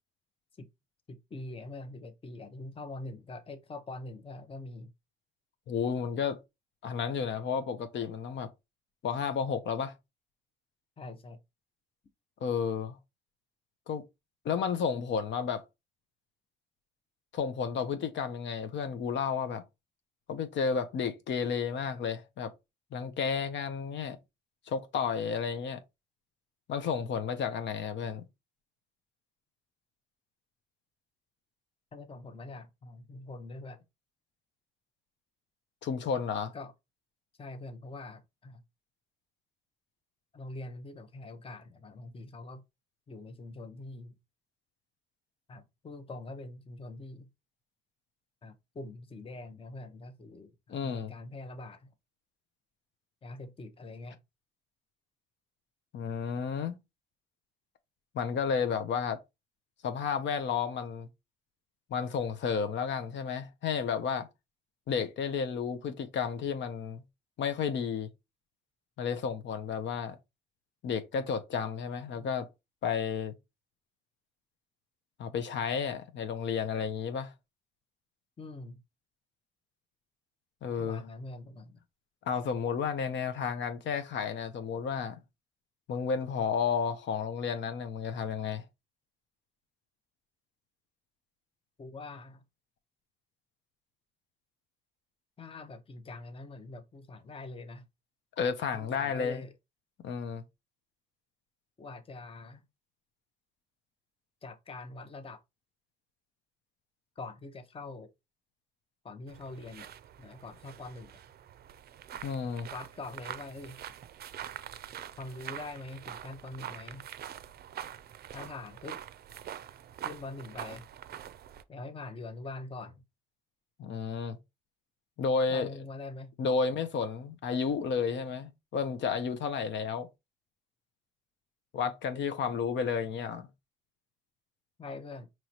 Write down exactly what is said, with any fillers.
สิบสิบปีอะเมื่อสิบเอ็ดปีอาจจะเพิ่งเข้ามหนึ่งก็เอ้ยเข้าปหนึ่งก็ก็มีโอ้มันก็อันนั้นอยู่นะเพราะว่าปกติมันต้องแบบปห้าปหกแล้วปะใช่ใช่เออก็แล้วมันส่งผลมาแบบส่งผลต่อพฤติกรรมยังไงเพื่อนกูเล่าว่าแบบเขาไปเจอแบบเด็กเกเรมากเลยแบบรังแกกันเนี่ยชกต่อยอะไรเงี้ยมันส่งผลมาจากอันไหนอะเพื่อนมันจะส่งผลมาจากอ่าชุมชนด้วยเพื่อนชุมชนเหรอก็ใช่เพื่อนเพราะว่าอ่าโรงเรียนที่แบบแคร์โอกาสเนี่ยบางบางทีเขาก็อยู่ในชุมชนที่อ่าพูดตรงๆก็เป็นชุมชนที่อ่ากลุ่มสีแดงนะเพื่อนก็คืออืมมีการแพร่ระบาดยาเสพติดอะไรเงี้ยอืมมันก็เลยแบบว่าสภาพแวดล้อมมันมันส่งเสริมแล้วกันใช่ไหมให้แบบว่าเด็กได้เรียนรู้พฤติกรรมที่มันไม่ค่อยดีมันเลยส่งผลแบบว่าเด็กก็จดจำใช่ไหมแล้วก็ไปเอาไปใช้อะในโรงเรียนอะไรอย่างนี้ป่ะอืมเอประมาณนั้นอเพื่อนประมาณนั้นเอาสมมุติว่าในแนวทางการแก้ไขเนี่ยสมมุติว่ามึงเป็นผอของโรงเรียนนั้นเนี่ยมึงจะทำยังไงกูว่าถ้าแบบจริงจังเลยนะเหมือนแบบกูสั่งได้เลยนะเออสั่งกูได้เลยสั่งได้เลยอืมกูอาจจะจัดการวัดระดับก่อนที่จะเข้าก่อนที่จะเข้าเรียนเนี่ยนะก่อนเข้าปหนึ่งเนี่ยอืมวัดก่อนเลยว่าเอ้ยความรู้ได้ไหมถึงขั้นปหนึ่งไหมถ้าผ่านปุ๊บขึ้นปหนึ่งไปแล้วให้ผ่านอยู่อนุบาลก่อนอืมโดยว่ามึงว่าได้ไหมโดยไม่สนอายุเลยใช่ไหมว่ามันจะอายุเท่าไหร่แล้ววัดกันที่ความรู้ไปเลยอย่างเงี้ยเหรอใช่เพื่อน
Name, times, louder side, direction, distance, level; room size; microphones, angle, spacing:
voice 1, 1.1-4.9 11.0-11.4 31.9-33.8 36.5-36.7 37.4-38.6 40.3-42.6 43.1-44.2 45.5-47.3 48.4-51.9 53.2-54.2 78.4-78.8 80.8-81.8 91.8-92.4 95.4-97.8 98.7-99.5 101.8-102.6 104.4-105.4 107.2-108.1 109.0-109.9 110.2-111.2 112.7-113.8 115.2-117.1 118.3-119.0 120.0-120.8 121.7-123.0 125.5-126.3 134.8-135.3, left 2 dB, 30° left, 0.7 m, -44 dB
voice 2, 5.7-6.4 6.8-8.5 9.0-9.9 12.4-13.0 13.9-14.0 14.4-15.6 17.3-19.6 20.3-22.5 22.9-24.2 24.7-25.8 26.7-28.2 35.8-36.5 50.7-51.1 55.9-56.8 58.1-59.2 59.8-61.1 61.9-64.3 64.9-67.0 67.4-68.1 69.0-70.2 70.8-72.5 72.8-73.3 75.2-77.3 80.6-81.0 82.3-85.2 85.9-88.6 98.4-99.4 100.0-100.4 112.2-112.7 123.8-124.4 125.2-125.7 126.4-130.1 131.7-133.5, left 6 dB, 70° left, 0.7 m, -32 dB
sound 1, 109.3-121.6, right 10 dB, 55° right, 0.4 m, -45 dB
4.7 x 3.0 x 2.8 m
cardioid pair, 90°, 20 cm